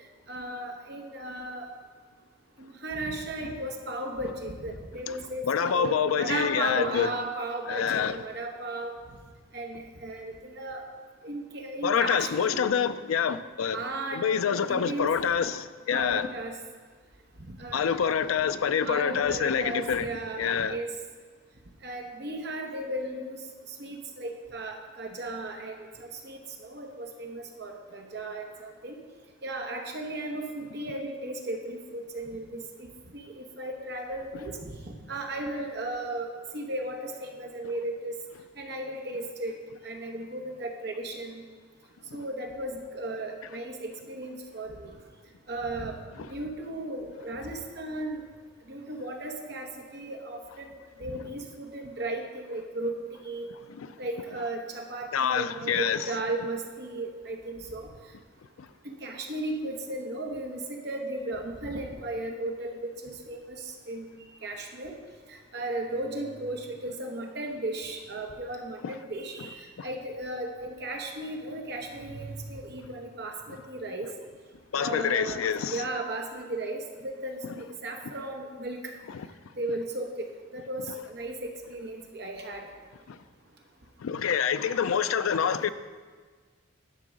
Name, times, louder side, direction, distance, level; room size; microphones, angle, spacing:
voice 1, 0.3-1.7 2.6-8.9 9.5-10.8 11.2-12.7 13.7-14.2 14.7-15.1 15.4-15.5 15.9-16.6 17.5-18.0 18.8-20.9 21.8-23.4 23.8-29.0 29.4-38.1 38.6-39.5 39.8-41.4 42.1-44.9 45.5-48.2 48.7-53.5 54.0-57.9 58.8-64.1 64.4-65.0 65.3-74.1 74.7-78.9 79.6-80.3 80.5-82.6, right 2 dB, 50° right, 1.1 m, -35 dB
voice 2, 5.5-7.1 7.7-8.2 11.8-13.8 14.1-16.3 17.7-20.1 20.4-20.8 53.7-53.9 55.1-56.0 58.6-58.7 69.8-69.9 74.7-75.8 79.1-79.3 83.1-83.2 84.0-85.7, left 7 dB, 80° left, 0.4 m, -26 dB
11.0 x 3.8 x 6.3 m
head